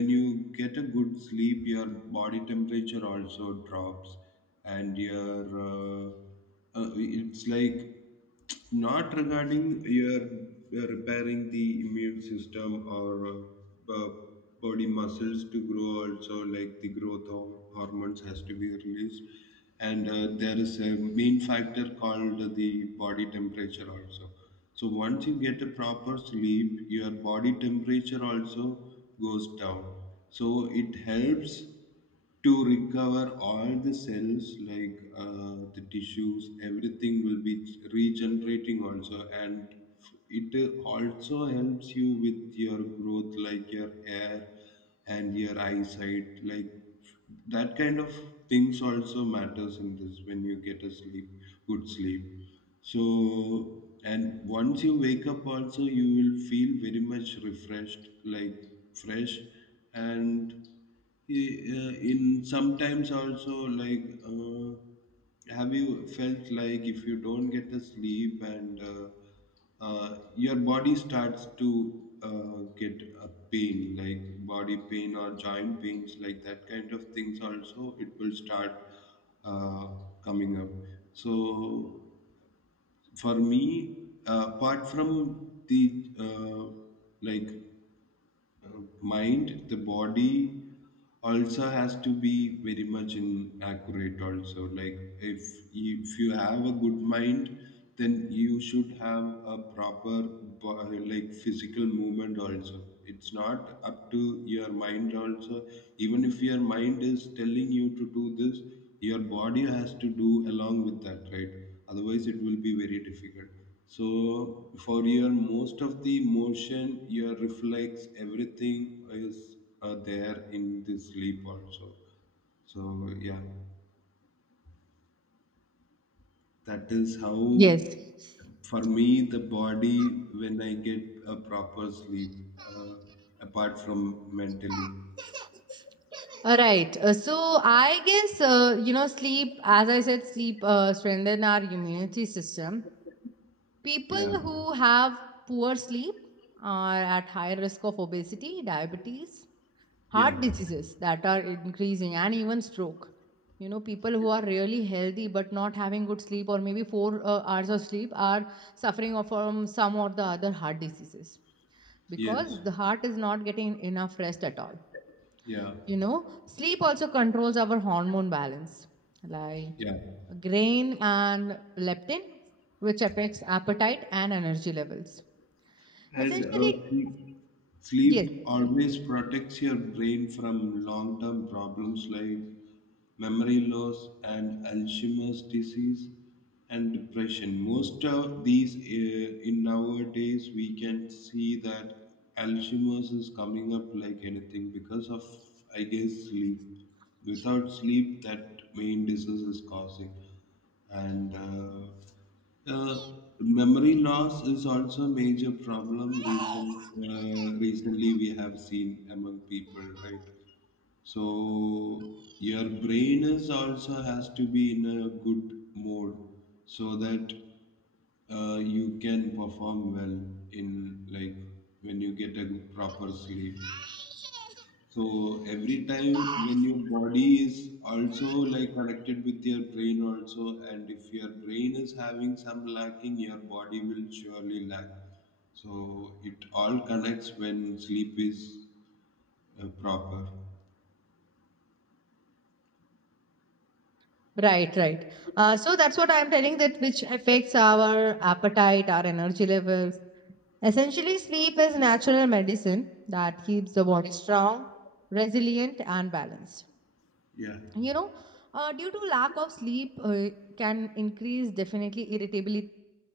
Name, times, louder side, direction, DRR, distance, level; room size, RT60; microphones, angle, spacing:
voice 1, 0.0-4.1 4.6-6.2 6.7-7.9 8.5-13.5 13.9-14.2 14.6-19.2 19.8-24.3 24.8-28.8 29.2-29.9 30.3-31.6 32.4-39.7 40.3-44.5 45.1-46.7 47.3-51.3 51.7-52.2 52.8-53.7 54.0-58.5 59.0-59.4 59.9-60.5 61.3-64.8 65.5-69.1 69.8-71.9 72.2-78.8 79.4-80.0 80.2-80.7 81.2-82.0 83.1-83.9 84.3-86.8 87.2-87.6 88.6-90.6 91.2-97.6 98.0-108.6 109.0-111.5 111.9-113.5 113.9-119.4 119.8-121.9 122.7-123.5 126.7-127.8 128.4-132.3 132.6-133.1 133.4-134.9 144.1-144.4 150.1-150.4 162.2-162.6 165.5-165.8 169.8-170.1 173.7-173.8 176.1-177.1 177.8-182.6 183.2-186.1 186.7-192.0 192.4-195.3 195.7-196.6 197.2-200.1 200.9-201.9 202.7-203.1 203.4-210.2 211.1-212.1 212.4-216.2 216.7-217.4 218.3-221.4 221.8-223.6 224.9-234.9 235.6-238.5 239.5-240.3 257.4-257.7, left 2 dB, 80° left, 9 dB, 1.8 m, -30 dB
voice 2, 135.2-135.8 136.1-142.8 143.8-145.2 145.5-146.1 146.6-149.3 150.1-152.9 153.6-161.3 162.1-164.8 165.9-166.2 166.6-168.7 169.2-169.7 170.3-172.3 172.8-175.0 176.2-176.7 178.0-178.2 202.9-203.1 206.1-206.6 207.3-207.5 210.0-210.1 223.6-224.5 226.1-226.5 228.2-228.3 244.4-249.9 250.6-254.6 255.1-256.6 257.7-258.1 258.5-260.3 260.6-262.7, right 3 dB, 20° right, 14 dB, 0.8 m, -26 dB
27.5 x 17.5 x 8.8 m, 1.2 s
head